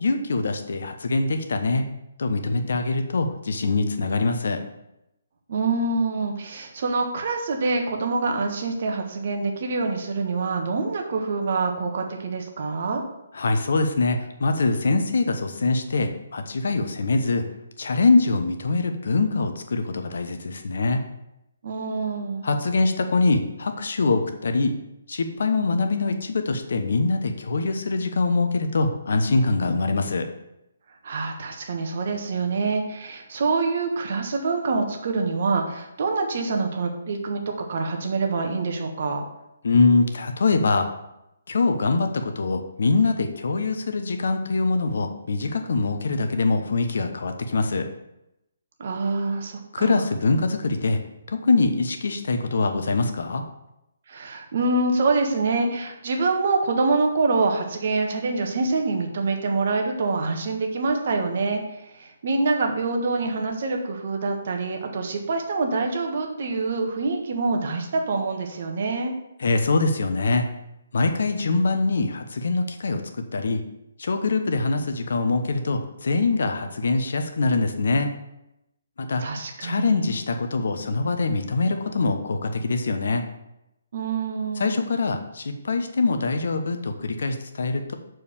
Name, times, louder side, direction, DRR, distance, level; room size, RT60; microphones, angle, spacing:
voice 1, 0.0-1.9 2.2-4.6 13.3-17.4 17.8-21.0 22.4-24.7 25.1-30.3 39.6-40.9 41.5-47.9 49.7-51.0 51.3-53.4 69.4-70.4 70.9-73.0 73.3-73.6 74.0-78.1 79.0-79.2 79.6-83.2 84.6-87.9, left 3 dB, 60° left, 6 dB, 1.0 m, -23 dB
voice 2, 5.5-13.0 21.6-22.5 31.0-39.2 48.8-50.0 54.1-69.1 79.2-80.0 83.9-84.9, right 3 dB, 50° right, 3 dB, 1.4 m, -26 dB
6.8 x 4.7 x 6.5 m, 0.88 s
figure-of-eight pair, 140°, 0 cm